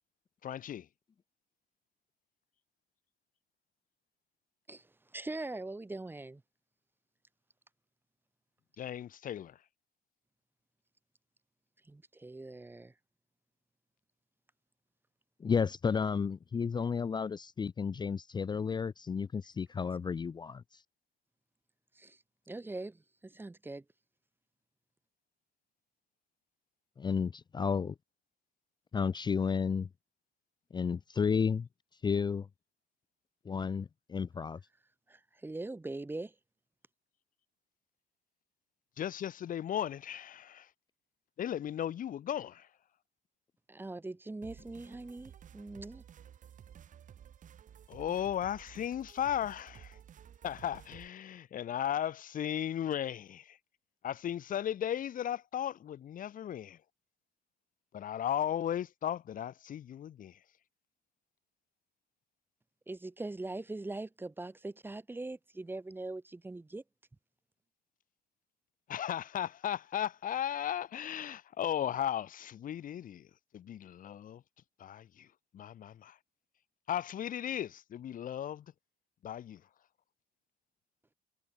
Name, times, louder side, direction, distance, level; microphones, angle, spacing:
voice 1, 0.4-0.9 8.8-9.6 39.0-40.7 41.4-42.7 47.9-50.0 50.4-53.6 54.0-56.8 57.9-60.4 68.9-73.3 73.5-74.4 74.8-75.3 75.5-76.2 76.9-78.7 79.2-79.6, left 10 dB, 55° left, 2.5 m, -36 dB
voice 2, 5.1-6.4 11.9-12.9 21.9-22.2 22.5-23.8 35.1-36.3 43.7-46.0 62.9-66.8, right 2 dB, 10° right, 1.8 m, -42 dB
voice 3, 15.4-20.6 27.0-27.9 28.9-29.9 30.7-31.7 32.0-32.5 33.5-34.6, left 6 dB, 25° left, 0.6 m, -32 dB
sound 1, 44.4-51.1, right 9 dB, 50° right, 2.8 m, -54 dB
cardioid pair, 110°, 17 cm